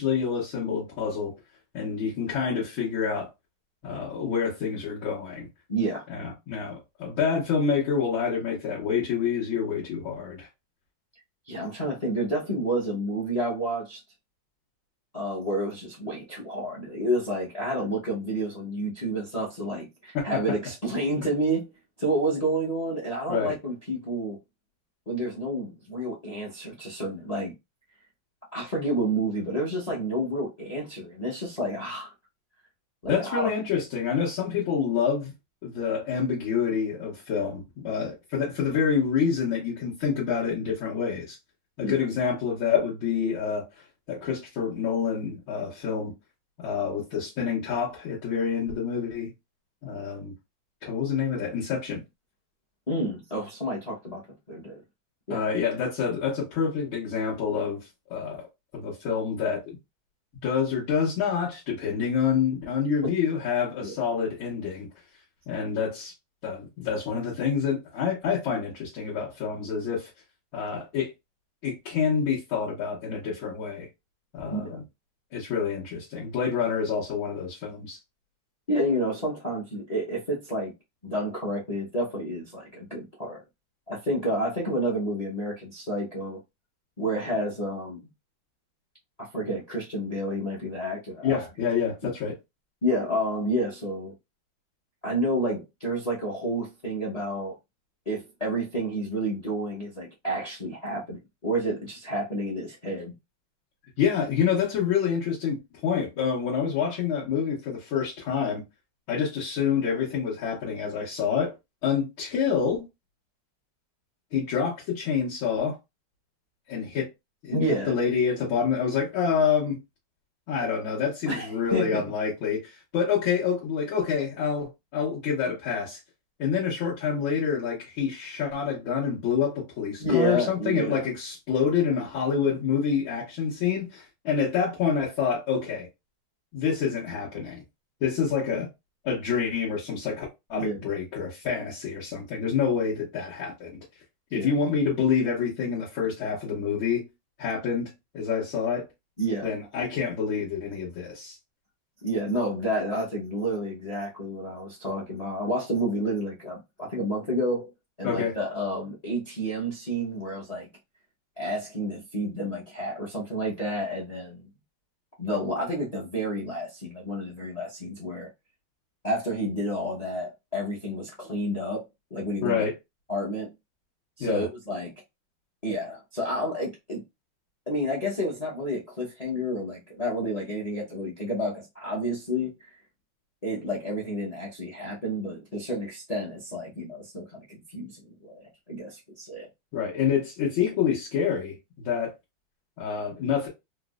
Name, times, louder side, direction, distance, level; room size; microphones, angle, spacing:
voice 1, 0.0-1.3 1.7-3.3 3.8-5.5 6.1-10.5 20.1-20.4 23.3-23.6 33.0-35.3 35.6-41.4 41.8-43.7 44.1-46.1 46.6-49.3 49.8-50.3 50.8-52.0 55.3-57.8 58.1-58.5 58.7-59.6 60.4-64.9 65.5-66.1 66.4-70.1 70.5-71.1 71.6-73.9 74.3-74.8 75.3-78.0 91.2-92.3 104.0-108.6 109.1-111.5 111.8-112.9 114.3-115.8 116.7-117.1 117.4-119.8 120.5-126.0 126.4-135.9 136.5-137.6 138.0-138.7 139.0-143.8 144.3-147.1 147.4-148.9 149.4-151.4 158.0-158.3 172.4-172.7 174.2-174.5 189.7-191.5 191.9-192.1 192.8-193.5, left 7 dB, 85° left, 2.0 m, -27 dB
voice 2, 5.7-6.1 11.5-14.0 15.1-21.7 22.0-24.4 25.1-27.5 28.5-32.1 33.0-33.5 41.8-42.0 52.9-54.2 54.5-54.8 55.3-55.4 63.0-63.1 63.8-63.9 74.5-74.8 78.7-80.7 81.0-83.4 83.9-86.4 87.0-88.1 89.2-91.4 92.0-92.1 92.8-94.1 95.0-97.5 98.1-103.1 117.5-118.0 121.3-122.1 130.0-131.1 140.5-140.8 144.3-144.5 149.2-149.5 152.0-157.7 158.0-160.7 161.4-164.5 165.2-168.3 169.0-171.8 172.1-172.6 173.1-173.5 174.2-174.9 175.6-177.0 177.7-182.5 183.4-189.5, right 1 dB, 45° left, 0.4 m, -30 dB
4.6 x 2.1 x 2.3 m
omnidirectional pair, 2.2 m